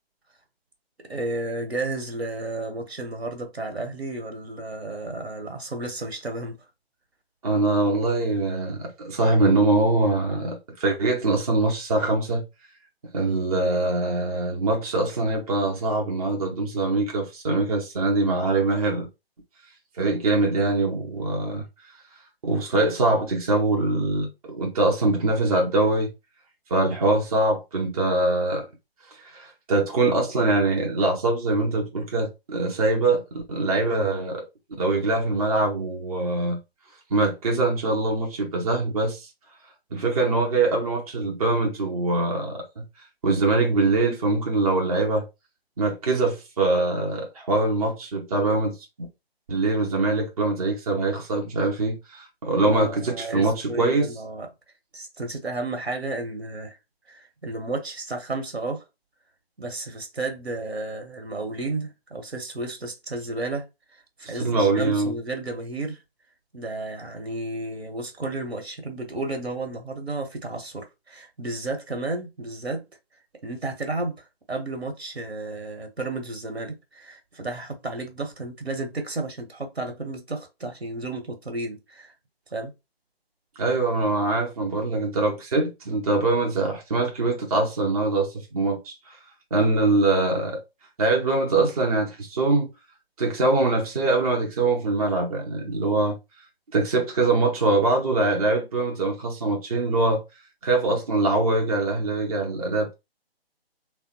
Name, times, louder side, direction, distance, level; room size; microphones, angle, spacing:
voice 1, 1.1-6.6 52.6-54.5 54.9-56.8 57.1-58.8 59.6-63.7 63.9-64.0 64.3-66.0 66.5-72.8 73.4-74.2 74.5-82.1 82.5-82.7, right 2 dB, 80° right, 1.2 m, -32 dB
voice 2, 7.4-12.4 13.1-19.1 20.0-21.6 22.4-26.1 26.7-28.7 29.2-34.4 34.8-36.6 37.1-39.3 39.9-42.9 43.2-45.3 45.8-48.8 49.5-54.1 64.4-65.1 83.6-89.2 89.5-90.6 91.0-92.7 93.2-96.2 96.7-100.2 100.6-102.9, right 2 dB, 35° right, 0.8 m, -23 dB
3.4 x 2.2 x 2.9 m
figure-of-eight pair, 145°, 31 cm